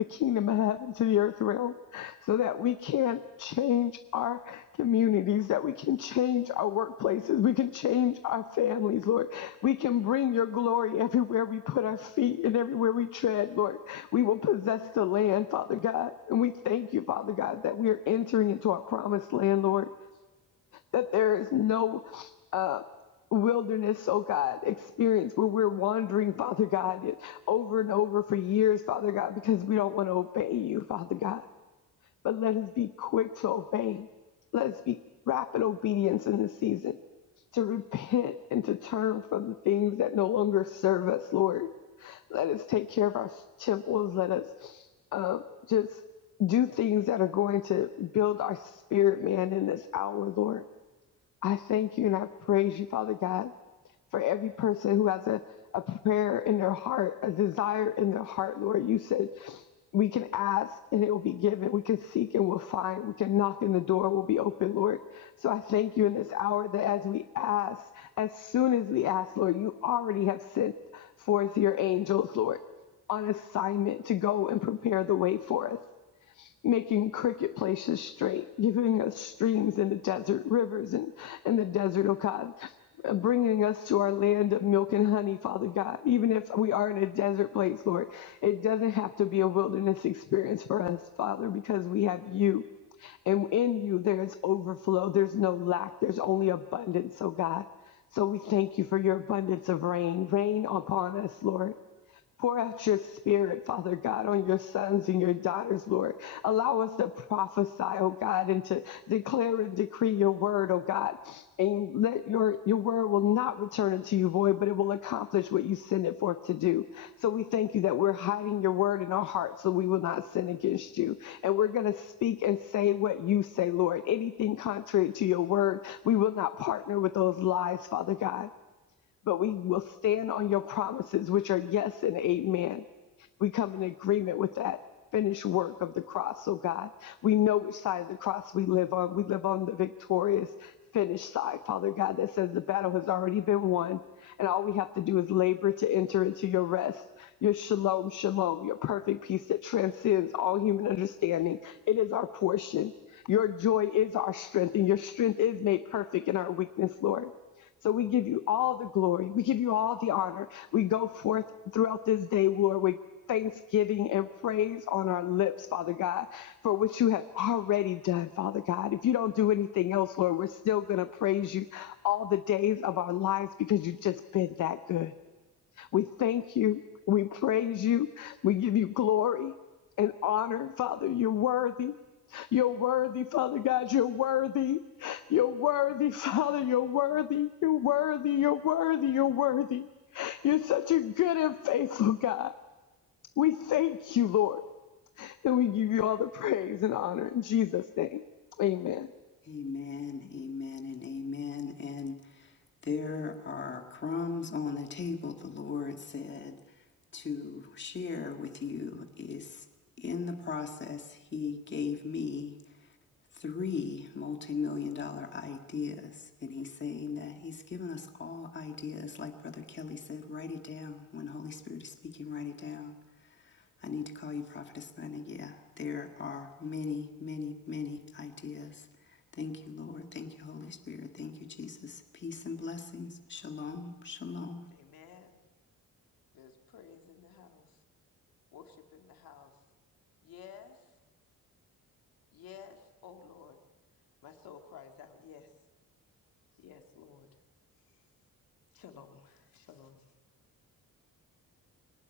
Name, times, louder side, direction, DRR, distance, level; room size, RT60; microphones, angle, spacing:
voice 1, 0.0-19.9 20.9-22.9 23.3-31.5 32.2-34.1 34.5-35.0 35.3-37.0 37.5-41.7 42.0-46.0 46.4-50.7 51.4-53.5 54.1-55.4 55.7-59.7 59.9-72.6 73.1-75.8 76.3-92.6 93.0-101.8 102.4-128.5 129.3-132.8 133.2-134.8 135.1-157.3 157.6-161.4 161.7-163.0 163.3-175.1 175.8-176.8 177.1-179.5 180.0-181.9 182.3-192.6 193.4-194.6 195.2-198.2 198.6-199.1, left 12 dB, 60° left, 11 dB, 0.7 m, -28 dB
voice 2, 199.5-202.5 202.8-206.6 207.1-209.7 210.0-212.6 212.8-212.9 213.3-223.0 223.4-234.7, left 5 dB, 30° left, 5 dB, 1.9 m, -38 dB
voice 3, 234.7-235.4 236.3-237.8 238.5-239.6 240.2-240.9 242.3-243.6 244.2-245.5 246.6-247.3 248.7-250.1, left 8 dB, 90° left, 5 dB, 2.3 m, -53 dB
24.0 x 18.5 x 9.7 m, 1.2 s
wide cardioid pair, 160°, 34 cm